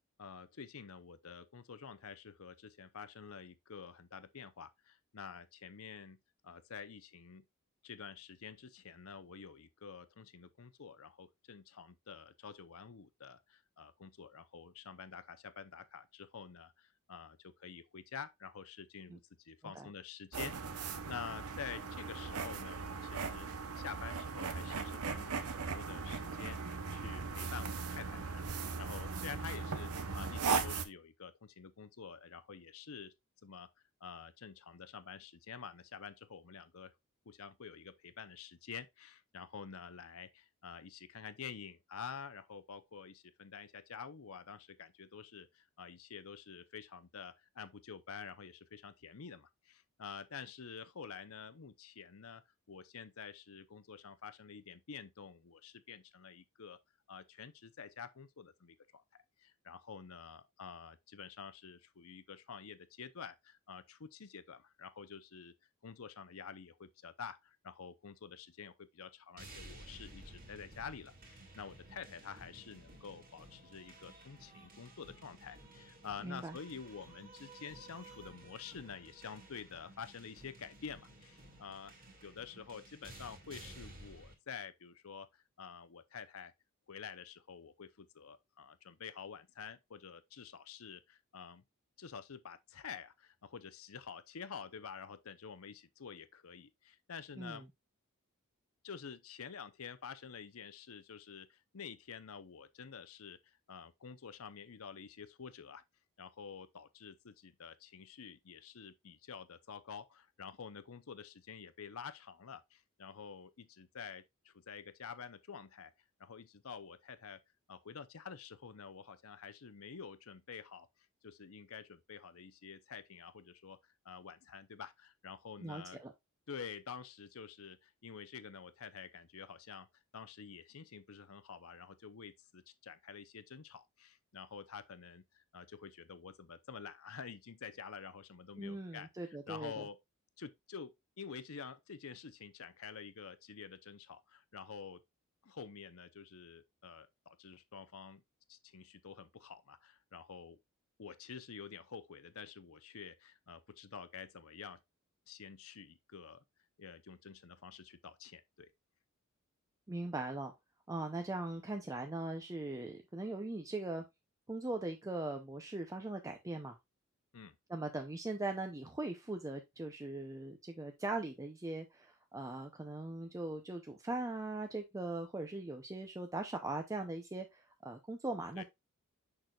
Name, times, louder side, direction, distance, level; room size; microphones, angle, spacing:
voice 1, 0.2-6.2 6.4-7.4 7.8-28.4 28.8-33.1 33.4-33.7 34.0-36.9 37.3-52.4 52.7-56.8 57.1-59.0 59.4-65.5 65.8-81.9 82.2-86.5 86.9-91.6 92.0-97.7 98.8-105.8 106.2-115.9 116.2-117.4 117.7-120.9 121.2-123.8 124.0-126.0 126.5-129.9 130.1-140.0 140.4-145.0 145.4-148.2 148.5-150.6 151.0-154.8 155.3-156.4 156.8-158.7 167.3-167.6 178.5-178.6, left 6 dB, 70° left, 0.7 m, -49 dB
sound 1, 20.3-30.9, right 5 dB, 85° right, 0.8 m, -38 dB
sound 2, 69.4-84.3, right 2 dB, 40° right, 2.1 m, -55 dB
voice 2, 76.2-76.6 97.4-97.6 125.6-126.1 138.6-139.9 159.9-160.5 160.9-164.0 164.5-166.8 167.7-178.6, right 2 dB, 15° right, 0.6 m, -40 dB
6.6 x 6.1 x 2.3 m
head